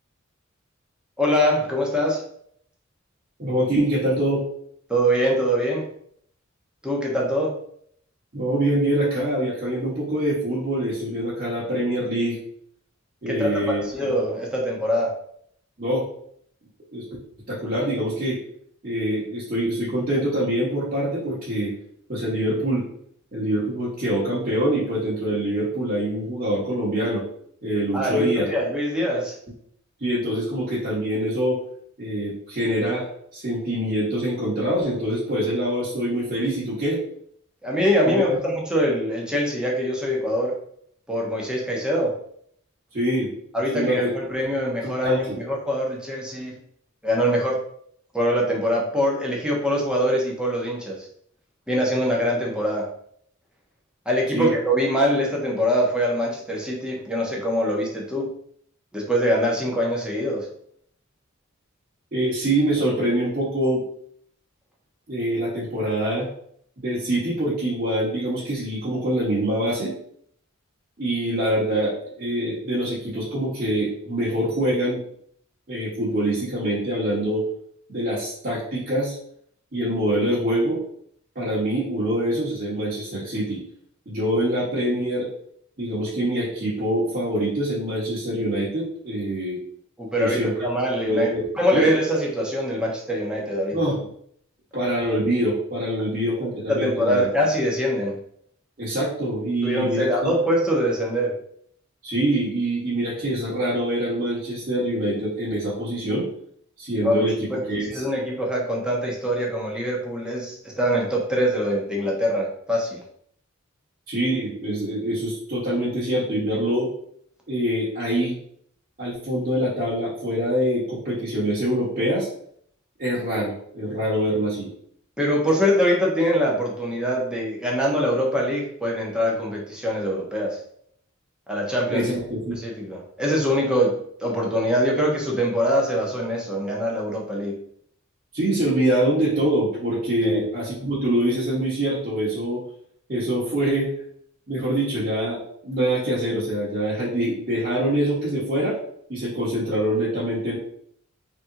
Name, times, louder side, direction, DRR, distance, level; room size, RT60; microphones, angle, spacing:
voice 1, 1.2-2.2 4.9-5.8 6.8-7.5 13.3-15.1 27.9-29.4 37.6-40.5 41.1-42.1 43.5-46.5 47.0-47.6 48.1-51.0 51.7-52.9 54.1-58.3 58.9-60.5 90.0-93.8 96.3-98.2 99.6-101.3 107.0-107.2 107.5-107.6 107.9-113.0 125.2-130.6 131.5-132.1 132.5-137.6 140.2-140.4, equal, 5° right, -2 dB, 0.9 m, -23 dB
voice 2, 3.4-4.4 8.3-12.4 13.2-14.1 15.8-16.0 16.9-17.0 17.5-18.4 18.8-21.7 22.1-22.8 23.3-27.2 27.6-28.5 30.0-31.6 32.0-33.1 33.3-37.0 38.0-38.4 42.9-43.3 43.7-44.1 44.8-45.4 54.3-54.5 62.1-63.8 65.1-66.3 66.8-69.9 71.0-75.0 75.7-77.4 77.9-79.2 79.7-80.8 81.3-83.6 84.1-85.3 85.8-89.6 90.2-90.7 91.0-91.4 91.7-91.9 93.7-94.1 94.7-97.2 98.8-100.3 102.0-106.3 106.8-108.0 114.1-116.9 117.5-118.4 119.0-122.3 123.0-124.7 131.9-132.6 138.3-142.6 143.1-143.9 144.5-148.8 149.1-150.5, right 1 dB, 45° right, -9 dB, 1.2 m, -24 dB
3.3 x 2.9 x 3.8 m, 0.66 s
head